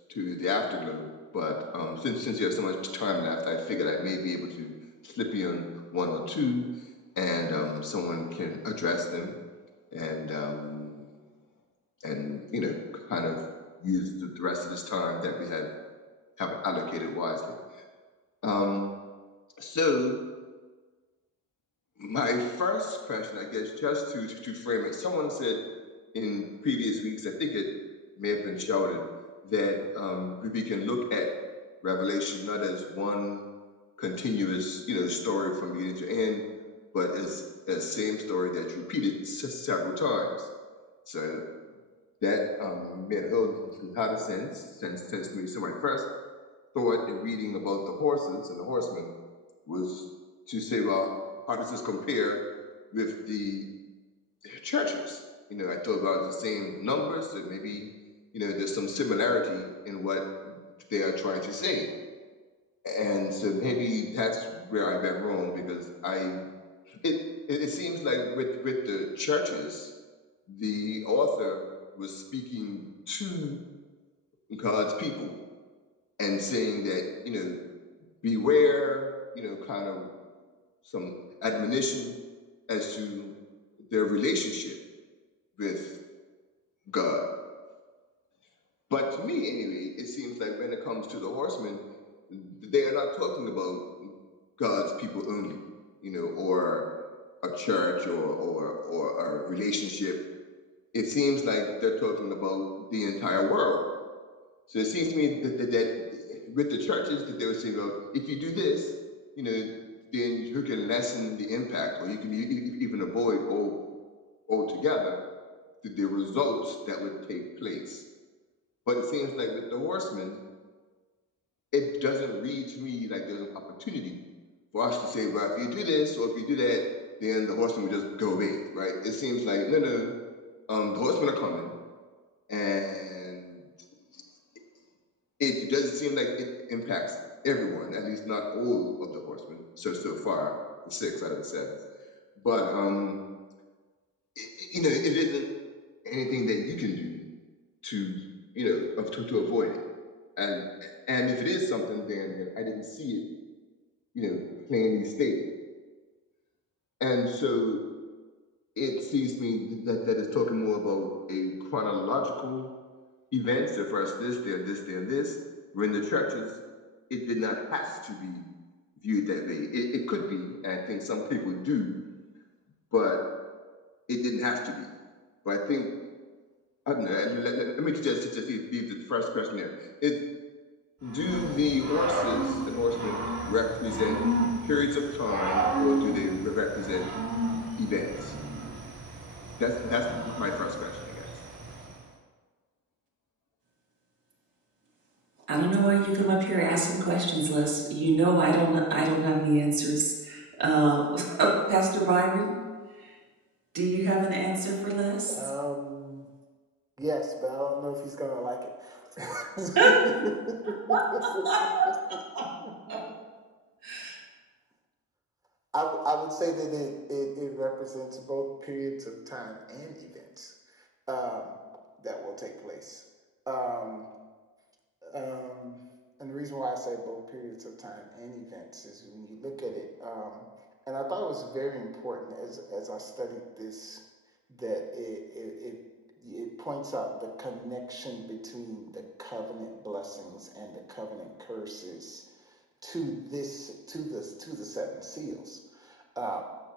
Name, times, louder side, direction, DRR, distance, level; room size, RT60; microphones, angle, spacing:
voice 1, 0.1-1.1 1.3-4.7 5.0-5.6 5.9-6.9 7.2-9.3 9.9-11.1 12.0-13.4 13.8-15.7 16.4-17.6 18.4-18.9 19.6-20.2 22.0-25.6 26.1-27.7 28.2-29.0 29.4-31.3 31.8-33.4 34.0-36.4 36.9-37.4 37.7-40.5 41.1-41.5 42.2-46.0 46.7-49.1 49.7-50.0 50.5-51.1 51.5-52.4 52.9-53.7 54.4-55.2 55.5-57.9 58.3-60.6 60.9-61.9 62.8-66.5 66.9-67.1 67.5-69.9 70.5-71.6 72.0-73.6 74.5-75.4 76.2-77.6 78.2-80.1 80.9-81.1 81.4-82.2 82.7-83.3 83.8-84.8 85.6-85.9 86.9-87.3 88.9-91.8 92.3-94.1 94.6-95.6 96.0-96.8 97.4-100.1 100.9-103.8 104.7-108.9 109.4-109.7 110.1-113.7 114.5-115.2 115.8-118.0 118.9-120.4 121.7-123.5 123.8-124.2 124.7-126.8 127.2-130.1 130.7-131.7 132.5-133.6 134.1-134.2 135.4-137.1 137.4-140.5 140.8-141.8 142.4-143.2 144.4-145.5 146.0-147.2 147.8-148.2 148.5-149.8 150.4-153.2 154.1-154.4 154.7-155.4 157.0-157.8 158.8-162.7 163.3-165.4 165.7-166.5 167.1-168.5 169.0-171.9 172.9-173.2 174.1-174.9 175.4-175.9 176.9-180.2 181.0-183.2 183.5-184.2 184.6-187.1 187.8-188.3 189.6-191.3, left 3 dB, 60° left, 1 dB, 1.4 m, -29 dB
Growling / Cricket, 181.1-192.0, right 2 dB, 50° right, 2.0 m, -33 dB
voice 2, 195.5-202.5 203.0-203.1 203.7-205.3 209.7-209.9 210.9-212.5 212.9-213.0 213.8-214.2, right 3 dB, 75° right, -4 dB, 2.4 m, -25 dB
voice 3, 205.3-206.3 207.0-209.8 210.5-211.4 212.4-212.7 213.1-213.2 215.7-221.6 222.0-223.0 223.5-224.1 225.0-225.8 226.2-230.4 230.9-234.0 234.5-235.8 236.2-246.4, right 1 dB, 10° right, 2 dB, 1.3 m, -36 dB
13.5 x 5.6 x 2.9 m, 1.4 s
cardioid pair, 65°, 35 cm